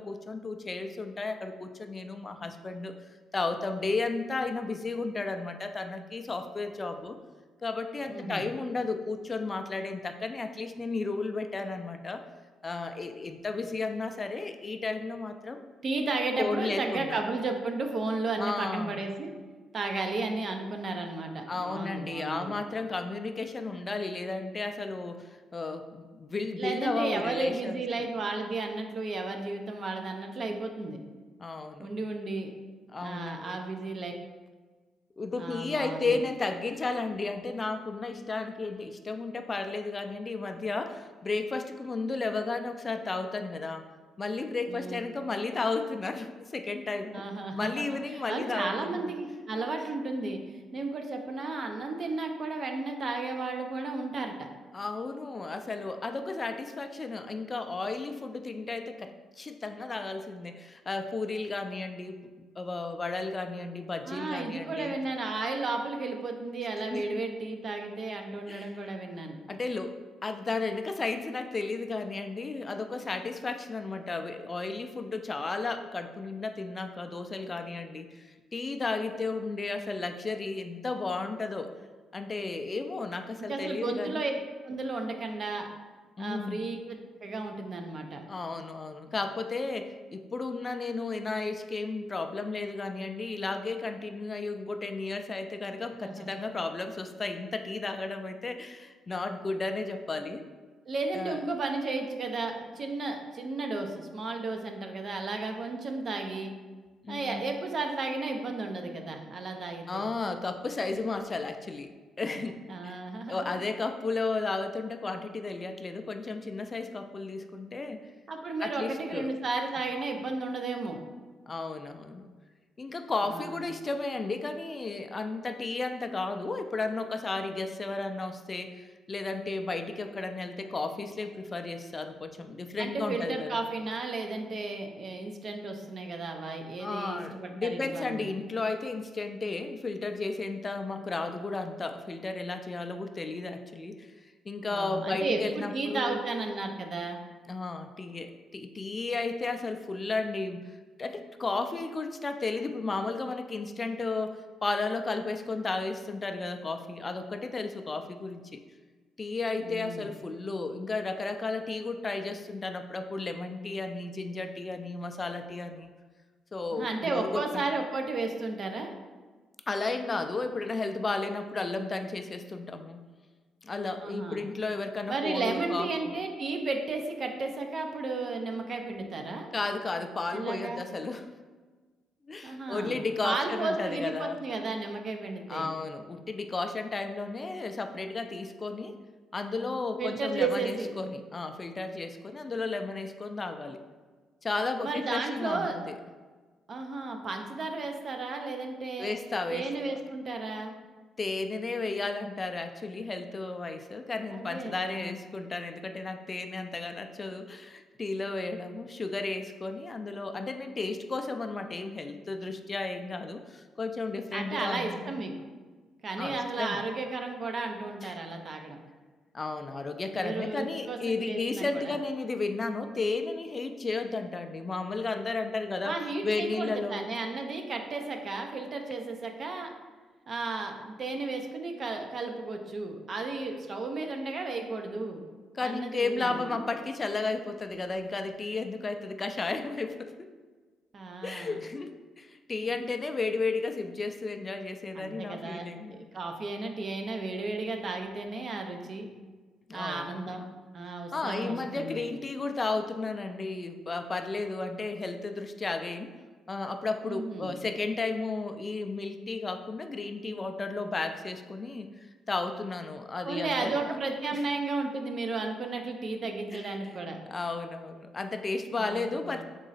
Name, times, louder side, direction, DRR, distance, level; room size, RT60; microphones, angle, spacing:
voice 1, 0.0-2.9 3.3-7.2 7.6-12.2 12.6-15.6 16.4-17.2 18.4-19.0 21.5-28.1 31.4-31.9 32.9-33.6 35.2-43.9 44.2-47.3 47.5-49.1 54.7-64.9 66.9-67.1 68.5-68.8 69.5-70.0 70.2-81.7 82.1-84.2 86.2-86.6 88.3-100.4 101.1-101.4 107.0-107.4 109.9-111.9 112.2-113.0 113.3-118.0 118.6-119.3 121.5-122.3 122.8-133.6 136.8-144.1 144.5-146.2 147.5-150.7 151.0-158.6 159.2-165.9 166.5-167.6 169.7-173.1 173.6-176.2 179.5-181.3 182.3-184.4 185.5-189.0 189.3-193.8 194.4-196.0 199.0-200.0 201.2-215.2 216.2-216.9 218.0-218.2 219.3-225.9 226.2-227.1 235.5-240.3 241.2-246.1 249.7-250.4 251.1-256.1 256.5-263.9 264.3-264.5 266.5-266.7 267.3-269.4, left 3 dB, 30° left, 7 dB, 0.3 m, -33 dB
voice 2, 8.1-8.4 15.8-19.3 19.7-22.5 26.6-31.0 31.8-32.5 33.0-34.1 35.4-36.2 44.7-45.0 47.1-50.4 50.7-54.5 64.1-69.4 83.4-84.3 84.6-85.7 86.2-88.2 96.0-96.3 100.9-106.5 107.1-110.0 112.3-112.4 112.7-113.5 118.3-121.0 123.3-123.6 132.8-138.3 144.7-147.2 159.6-160.1 166.7-168.9 174.0-174.4 175.1-179.5 180.3-180.9 182.4-185.7 190.0-190.9 194.8-195.8 196.7-199.1 199.5-200.7 204.3-205.2 214.3-215.3 216.0-218.8 220.1-222.0 225.8-229.7 230.3-235.2 235.6-236.6 240.9-241.6 244.9-245.7 245.9-249.1 249.7-250.4 250.7-252.1 257.0-257.5 263.2-267.2 268.6-269.4, right 3 dB, 50° right, 4 dB, 0.6 m, -34 dB
3.8 x 3.1 x 4.0 m, 1.4 s
cardioid pair, 90°, 0 cm